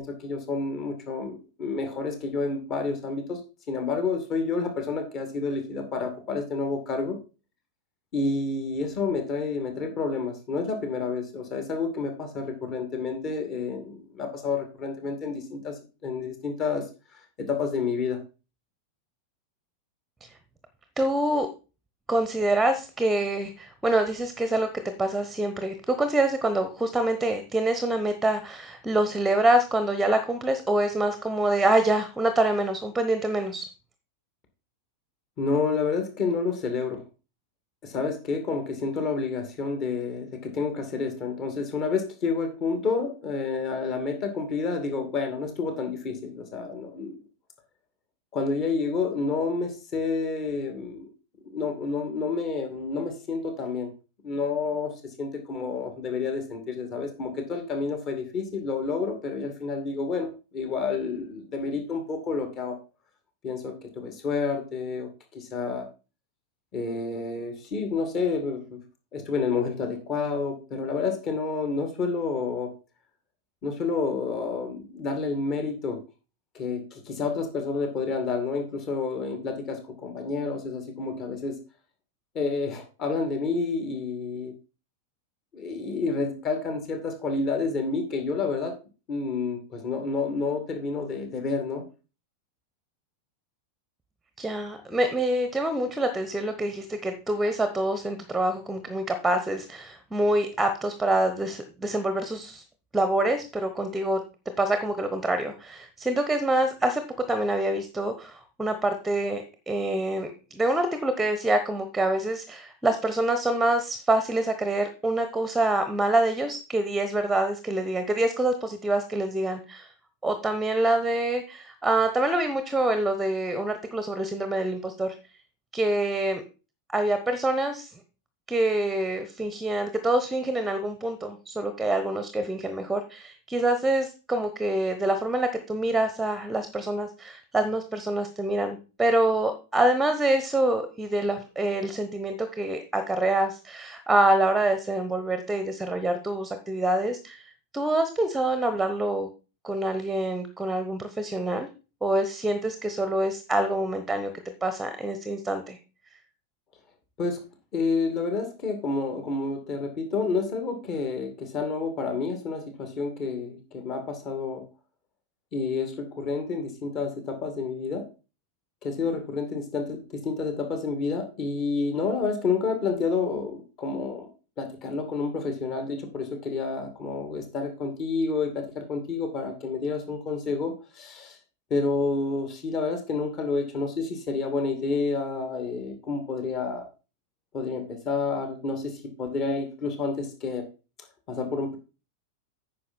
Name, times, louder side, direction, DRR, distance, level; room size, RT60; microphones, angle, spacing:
voice 1, 0.0-3.4 3.7-7.2 8.1-16.9 17.4-18.2 35.4-37.0 37.8-47.1 48.3-51.1 51.4-53.9 54.2-60.3 60.5-62.8 63.4-65.9 66.7-68.8 69.1-72.7 73.6-76.0 76.5-81.6 82.3-84.5 85.5-88.7 89.1-91.8 157.2-157.4 157.7-164.7 165.5-168.1 168.8-174.3 174.6-181.4 181.7-186.9 187.5-190.6 191.3-191.8, left 4 dB, 35° left, 5 dB, 2.4 m, -29 dB
voice 2, 21.0-21.5 22.1-33.7 94.4-102.6 102.9-104.2 104.6-107.0 107.3-119.9 120.2-125.1 125.7-126.4 126.9-127.9 128.5-149.3 149.6-151.7 152.0-154.3 154.6-155.8, right 1 dB, 10° right, 9 dB, 1.0 m, -26 dB
9.5 x 6.0 x 4.3 m, 0.33 s
figure-of-eight pair, 90°, 0 cm